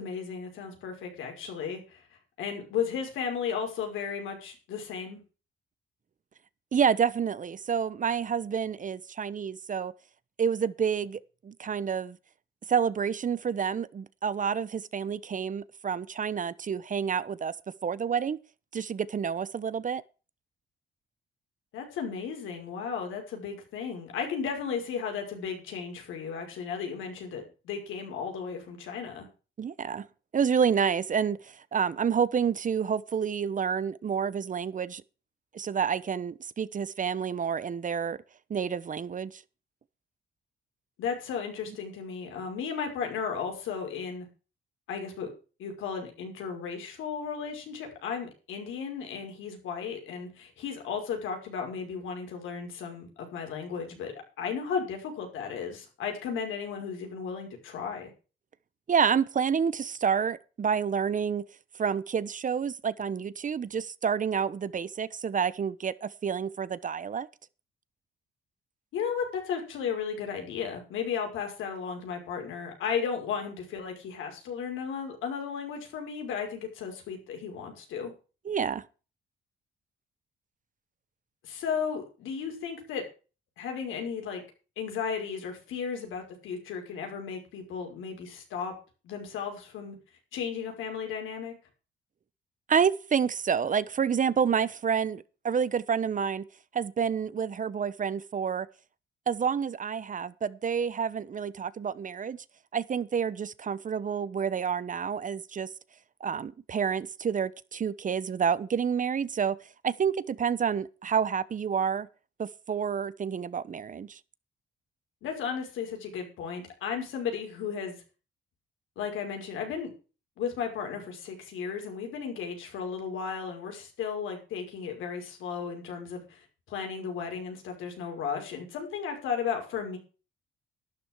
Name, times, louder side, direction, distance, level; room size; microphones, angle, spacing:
voice 1, 0.0-2.1 2.4-5.2 21.7-29.3 41.0-44.3 44.9-45.3 45.6-54.1 54.4-58.1 68.9-78.1 81.4-83.0 83.6-84.4 84.8-88.7 89.0-90.0 90.3-91.5 115.2-118.0 119.0-119.9 120.4-130.0, left 6 dB, 85° left, 5.6 m, -34 dB
voice 2, 6.7-9.9 10.4-12.2 12.7-17.5 17.8-18.4 18.7-20.0 29.6-30.1 30.3-35.0 35.5-38.2 38.5-39.4 58.9-61.4 61.8-67.3 78.4-78.8 92.7-96.4 96.7-98.7 99.3-102.4 102.7-105.7 106.2-109.6 109.8-112.1 112.4-114.2, right 7 dB, 40° right, 1.0 m, -29 dB
12.5 x 11.0 x 4.8 m
cardioid pair, 90°, 20 cm